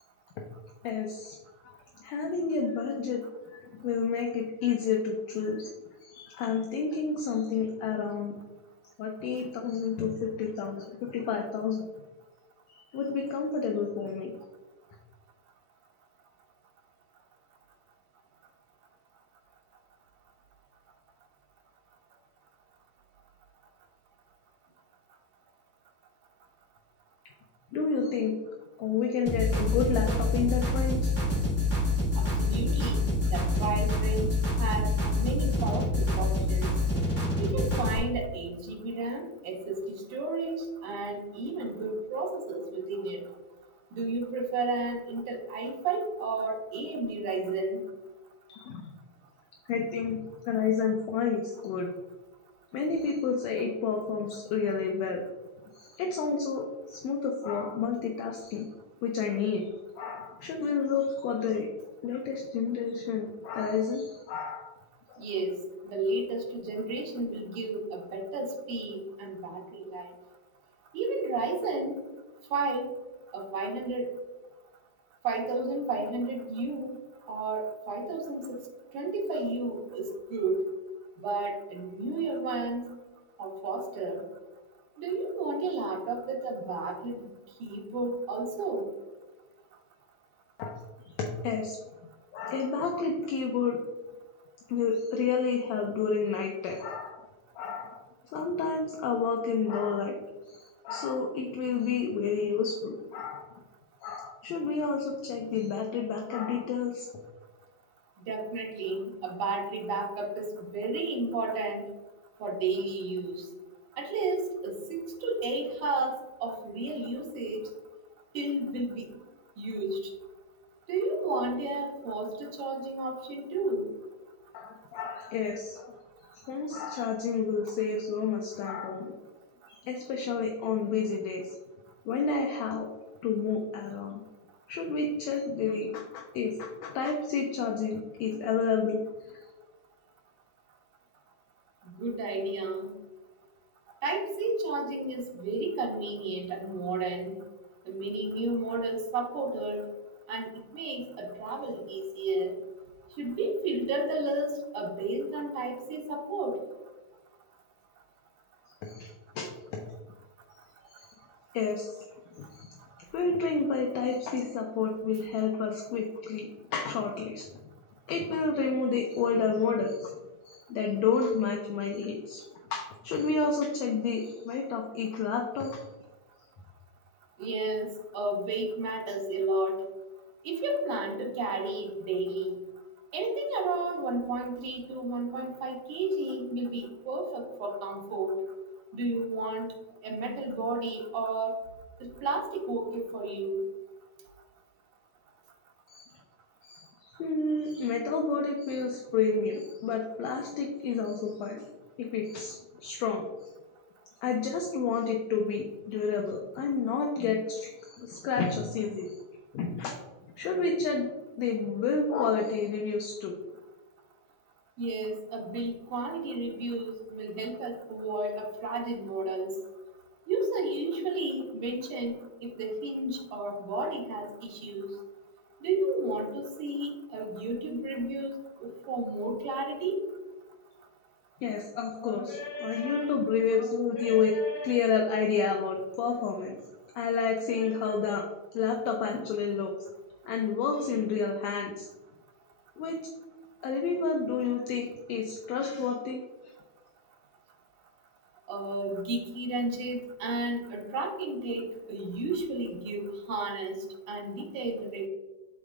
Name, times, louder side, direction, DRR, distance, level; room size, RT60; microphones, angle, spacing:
voice 1, 0.8-1.4 1.6-3.2 3.5-5.7 6.0-8.4 9.0-11.8 12.7-14.3 27.7-28.4 28.8-31.1 48.5-48.8 49.7-50.2 50.5-51.9 52.7-55.2 55.7-58.7 59.0-59.7 60.0-61.7 62.0-64.8 65.1-65.3 90.6-91.8 92.3-93.8 94.7-97.3 97.5-98.0 98.3-100.1 100.5-103.5 104.0-107.1 124.5-125.9 126.3-129.1 129.7-131.5 132.0-132.9 133.2-134.2 134.7-139.4 158.8-159.9 161.0-161.2 161.5-162.0 162.5-162.8 163.1-167.5 168.1-170.1 170.4-172.4 172.7-175.8 195.9-196.1 196.6-201.7 202.0-203.5 204.2-209.2 209.5-210.0 210.4-211.1 211.4-213.4 231.4-236.6 236.9-238.2 238.5-239.7 240.3-241.9 242.8-242.9 243.6-246.5, left 5 dB, 75° left, 2 dB, 1.8 m, -30 dB
sound 1, 29.3-38.0, left 2 dB, 5° left, 1.6 m, -27 dB
voice 2, 32.2-36.8 37.4-43.2 43.9-47.8 65.2-65.6 65.8-70.1 70.9-72.0 72.5-72.9 73.3-74.1 75.2-77.0 77.3-78.6 78.9-80.6 81.2-82.9 83.4-84.2 85.0-87.3 87.6-88.9 108.2-111.9 112.4-113.5 114.0-117.6 118.3-119.1 119.6-120.0 120.9-123.9 141.9-143.0 144.0-147.3 147.9-149.9 150.3-152.5 153.2-156.6 177.4-179.8 180.5-182.6 183.1-188.4 188.9-189.7 190.0-191.6 192.0-193.7 214.8-219.5 220.3-224.9 225.6-230.0 248.5-253.8 254.1-255.1, right 2 dB, 80° right, 1 dB, 2.5 m, -32 dB
11.5 x 4.1 x 2.4 m, 1.1 s
omnidirectional pair, 3.5 m